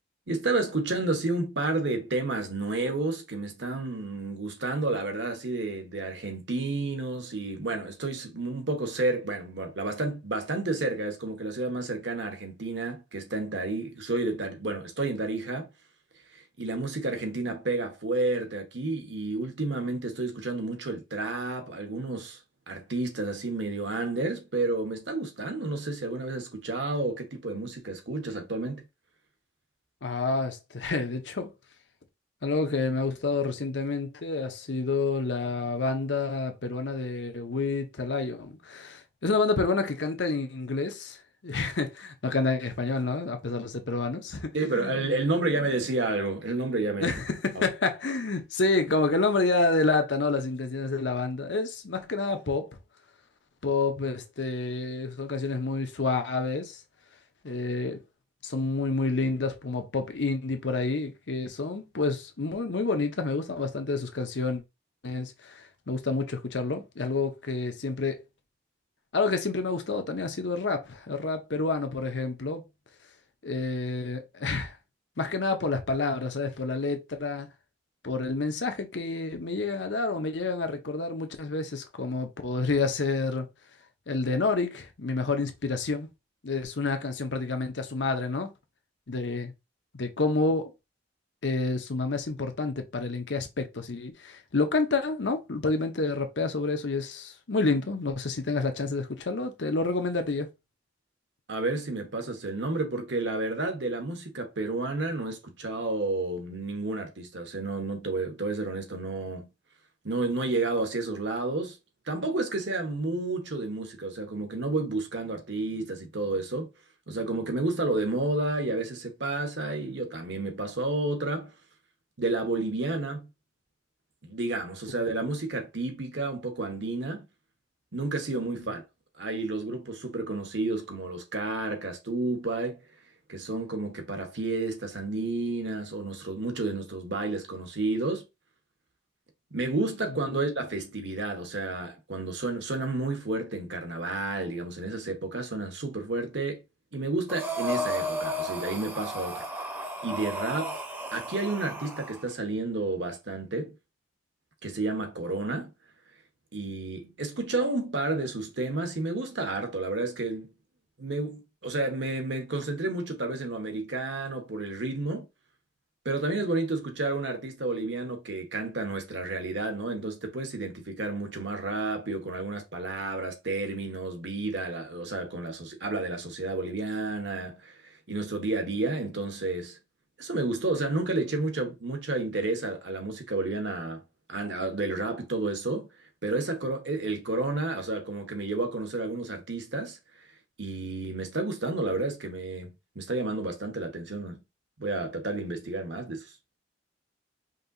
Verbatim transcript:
Y estaba escuchando así un par de temas nuevos que me están gustando, la verdad, así de, de argentinos y bueno, estoy s- un poco cerca, bueno, bueno, la bastan- bastante cerca, es como que la ciudad más cercana a Argentina, que está en Tarija, soy de Tar- bueno, estoy en Tarija y la música argentina pega fuerte aquí y últimamente estoy escuchando mucho el trap, algunos artistas así medio unders, pero me está gustando, no sé si alguna vez has escuchado o qué tipo de música escuchas actualmente. Ah, este, de hecho, algo que me ha gustado recientemente ha sido la banda peruana de With a Lion. Es una banda peruana que canta en inglés, no canta en español, ¿no? A pesar de ser peruanos. Sí, pero el, el nombre ya me decía algo. El nombre ya me indicaba. Sí, como que el nombre ya delata, ¿no? Las intenciones de la banda. Es más que nada pop. Pop, este, son canciones muy suaves. eh, Son muy, muy lindas, como pop indie por ahí, que son pues muy, muy bonitas. Me gustan bastante de sus canciones. Me gusta mucho escucharlo. Y algo que siempre, algo que siempre me ha gustado también ha sido el rap. El rap peruano, por ejemplo. Eh, Más que nada por las palabras, ¿sabes? Por la letra, por el mensaje que me llegan a dar o me llegan a recordar muchas veces, como podría ser el de Norik, mi mejor inspiración. Es una canción prácticamente a su madre, ¿no? De, de cómo eh, su mamá es importante para él, en qué aspectos. Y lo canta, ¿no? Prácticamente rapea sobre eso y es muy lindo. No sé si tengas la chance de escucharlo, te lo recomendaría. A ver si me pasas el nombre, porque la verdad de la música peruana no he escuchado ningún artista. O sea, no, no te voy, te voy a ser honesto, no, no, no he llegado hacia esos lados. Tampoco es que sea mucho de música, o sea, como que no voy buscando artistas y todo eso. O sea, como que me gusta lo de moda y a veces se pasa y yo también me paso a otra. De la boliviana, digamos, o sea, de la música típica, un poco andina. Nunca he sido muy fan. Hay los grupos súper conocidos como los Carcas, Tupay, que son como que para fiestas andinas o nuestros, muchos de nuestros bailes conocidos. Me gusta cuando es la festividad, o sea, cuando suena, suenan muy fuerte en carnaval, digamos, en esas épocas suenan súper fuerte y me gusta en esa época, o sea, de ahí me paso a otra. Y de rap, aquí hay un artista que está saliendo bastante, que se llama Corona. Y he escuchado un par de sus temas y me gusta harto. La verdad es que me, o sea, me, me concentré mucho tal vez en lo americano por el ritmo, pero también es bonito escuchar a un artista boliviano que canta nuestra realidad, ¿no? Entonces te puedes identificar mucho más rápido con algunas palabras, términos, vida, la- o sea, con la soci- habla de la sociedad boliviana y nuestro día a día. Entonces, eso me gustó. O sea, nunca le eché mucha, mucha interés a, a la música boliviana, a- a- del rap y todo eso, pero esa, coro- el el Corona, o sea, como que me llevó a conocer a algunos artistas y me está gustando, la verdad es que me, me está llamando bastante la atención. Voy a tratar de investigar más de esos.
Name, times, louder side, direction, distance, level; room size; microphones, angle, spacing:
voice 1, 0.3-15.7 16.6-22.4 22.7-28.8 44.5-47.1 47.5-47.6 101.5-109.5 110.0-111.8 112.1-116.7 117.1-121.5 122.2-123.3 124.2-127.2 127.9-128.8 129.2-132.8 133.3-138.2 139.5-146.6 146.9-149.5 150.0-150.7 151.1-153.7 154.6-155.7 156.5-160.5 161.0-165.3 166.0-177.7 178.1-179.8 180.2-184.0 184.3-185.9 186.2-190.0 190.6-194.4 194.8-196.3, right 2 dB, 70° right, 1.1 m, -31 dB
voice 2, 30.0-31.5 32.4-45.1 45.5-45.6 47.0-52.8 53.6-56.8 57.4-58.0 58.4-64.6 65.0-68.2 69.1-72.7 73.4-74.8 75.2-77.5 78.0-83.5 84.1-86.1 86.4-88.5 89.1-89.5 89.9-90.7 91.4-100.5 140.0-140.4, left 3 dB, 70° left, 0.8 m, -29 dB
Breathing, 147.3-152.2, equal, 10° right, 0.7 m, -33 dB
5.3 x 2.8 x 2.6 m
head